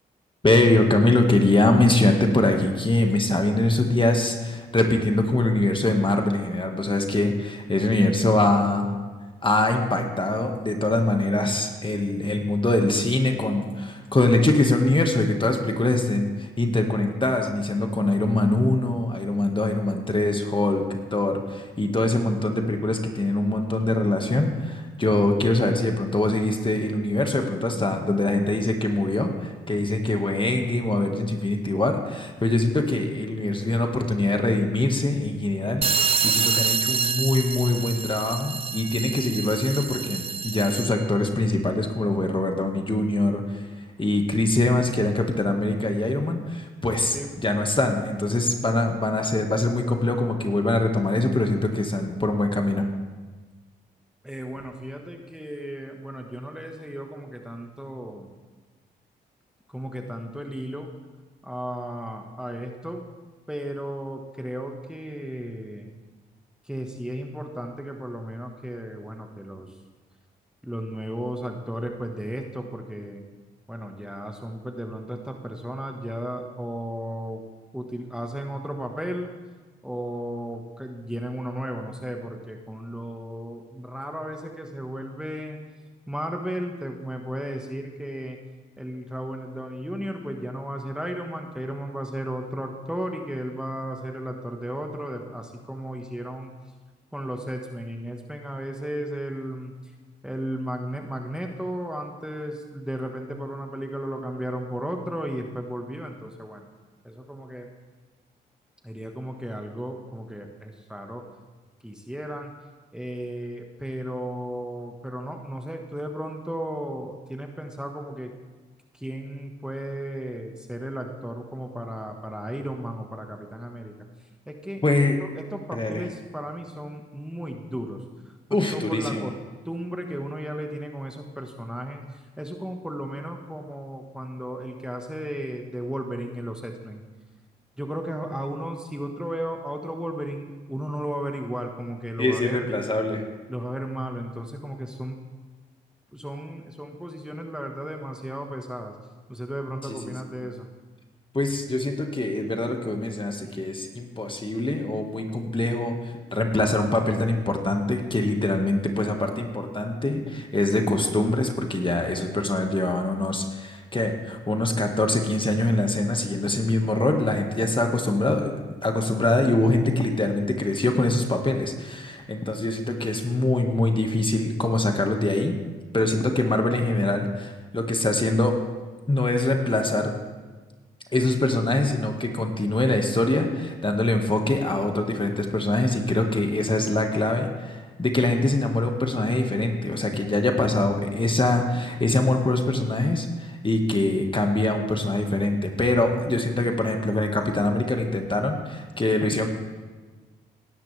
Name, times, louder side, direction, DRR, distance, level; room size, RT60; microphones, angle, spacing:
voice 1, 0.4-8.9 9.4-52.9 124.8-125.2 125.7-126.0 128.5-129.3 142.2-143.2 149.9-150.1 150.4-150.5 151.3-175.6 175.9-178.6 179.1-180.1 181.1-199.5, left 2 dB, 25° left, 4 dB, 1.8 m, -23 dB
sound 1, 35.8-41.0, right 6 dB, 30° right, 0.4 m, -26 dB
voice 2, 54.2-58.3 59.7-60.9 61.4-63.0 63.5-66.0 66.6-69.8 70.6-73.2 73.7-77.4 77.7-79.3 79.8-85.6 86.1-88.4 88.8-96.5 97.1-99.9 100.2-106.7 107.0-107.7 108.8-111.2 111.8-112.5 112.9-118.3 118.9-124.0 124.5-124.8 125.2-129.3 129.6-137.0 137.8-142.7 143.5-145.2 146.1-149.0 149.3-150.7 153.5-153.7, equal, 5° right, 2 dB, 1.5 m, -34 dB
18.0 x 10.5 x 3.4 m, 1.3 s
supercardioid pair, 50°, 20 cm